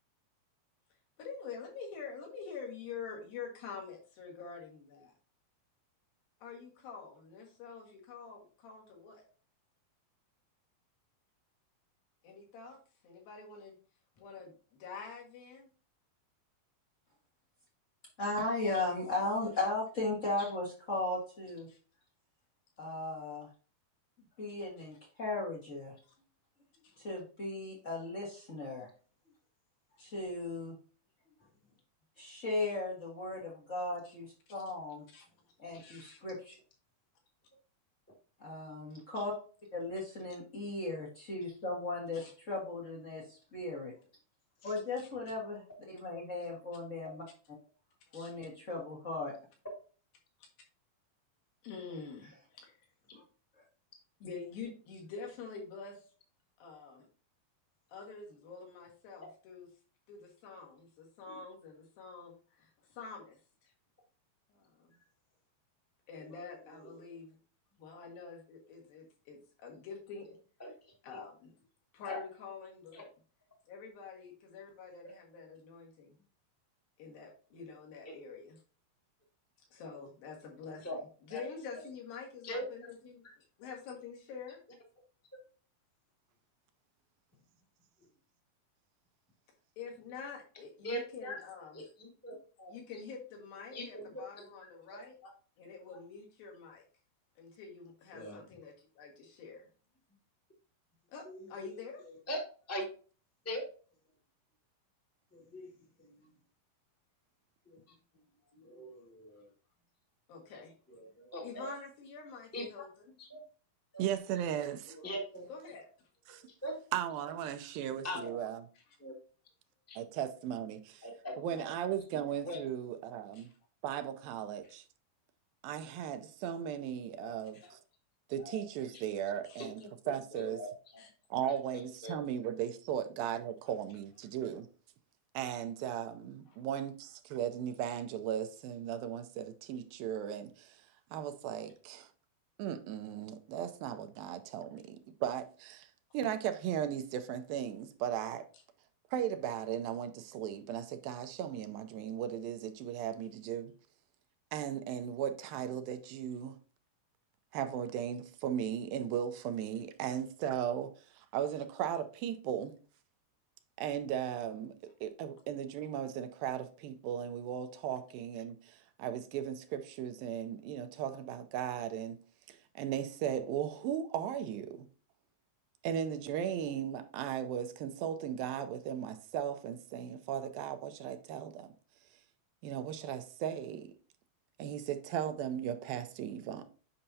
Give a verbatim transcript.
But anyway, let me hear let me hear your your comments regarding that. Are you called? And if so, if you call, called to what? Any thoughts? Anybody want to want to dive in? I um I don't I don't think I was called to uh be an encourager, to be a listener, to share the word of God through song and through scripture. Um, called to be a listening ear to someone that's troubled in their spirit, or just whatever they may have on their mind, on their troubled heart. Mm. Yeah, you you definitely blessed um, others as well as myself through through the Psalms, the songs and the psalm psalmist, um, and that I believe. Well, I know it's it's it's, it's a gifting, um, part of the calling, but everybody, because everybody doesn't have that anointing in that, you know, in that area. So that's a blessing. James, I see your mic is open. If you have something to share. If not, you can um, you can hit the mic at the bottom on the right, and it will mute your mic until you have yeah. something that you'd like to share. Oh, are you there? Oh, are you there? Okay. Yvonne, I see your mic is open. Yes, it is. Go ahead. Oh, well, I want to share with you uh, a testimony. When I was going through um, Bible college, I had so many of the teachers there and professors always tell me what they thought God had called me to do. And um, one said an evangelist, and another one said a teacher. And I was like, mm-mm, that's not what God told me. But, you know, I kept hearing these different things, but I prayed about it and I went to sleep. And I said, God, show me in my dream what it is that you would have me to do, and, and what title that you have ordained for me and will for me. And so I was in a crowd of people. And um, it, in the dream, I was in a crowd of people, and we were all talking, and I was giving scriptures and, you know, talking about God. And and they said, well, who are you? And in the dream, I was consulting God within myself and saying, Father God, what should I tell them? You know, what should I say? And he said, tell them you're Pastor Yvonne.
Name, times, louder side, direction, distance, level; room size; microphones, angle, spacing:
voice 1, 1.2-5.1 6.4-9.3 12.2-13.8 14.2-15.7 21.7-21.8 26.8-27.0 30.0-30.1 34.1-34.2 35.1-35.3 35.7-36.3 42.1-42.3 45.0-45.1 48.1-48.3 51.6-52.8 54.2-56.0 56.6-57.1 57.9-59.7 60.1-63.7 64.5-65.0 66.1-67.4 67.8-70.3 71.0-71.5 71.9-73.1 73.7-76.2 77.0-78.6 79.7-81.0 81.3-84.6 89.8-91.9 92.7-95.2 95.6-96.9 97.4-99.7 101.1-102.1 110.3-110.7 111.4-113.2 115.5-115.9 118.8-118.9 123.3-123.5 124.6-124.7 127.5-127.7 129.5-129.7 131.0-131.1 136.5-136.7, left 5 dB, 80° left, 3.5 m, -47 dB
voice 2, 18.2-21.7 22.8-23.5 24.4-25.9 27.0-28.9 30.0-30.7 32.2-35.0 35.6-36.5 38.4-39.3 39.7-43.9 44.6-47.2 48.1-49.3 53.1-53.2, left 2 dB, 55° left, 0.8 m, -36 dB
voice 3, 90.8-91.4 91.7-92.7 93.7-94.5 94.9-95.3 98.1-98.4 101.2-102.4 102.7-102.9 103.4-103.7 105.3-105.7 106.1-106.3 107.7-107.9 108.5-109.4 110.5-110.6 111.0-111.7 112.5-112.6 113.2-113.4 113.9-114.0 114.9-115.5 116.6-116.8 118.0-118.4 119.0-119.1 119.9-120.0 121.0-121.7 122.4-122.6 127.2-127.3 128.4-128.6 128.9-129.0 129.6-131.0 131.4-132.2, equal, 10° left, 0.7 m, -42 dB
voice 4, 114.0-115.0 116.3-116.4 116.9-118.6 120.0-121.0 121.4-123.5 123.8-124.8 125.6-127.6 128.3-129.8 130.1-130.6 131.3-134.7 135.3-140.8 141.1-142.1 142.6-145.9 146.1-148.5 149.1-153.7 154.5-156.5 157.5-162.8 163.8-172.2 172.5-174.9 175.8-181.7 182.6-183.9 184.6-186.6, right 9 dB, 85° right, 2.4 m, -37 dB
8.7 x 5.6 x 2.7 m
omnidirectional pair, 4.2 m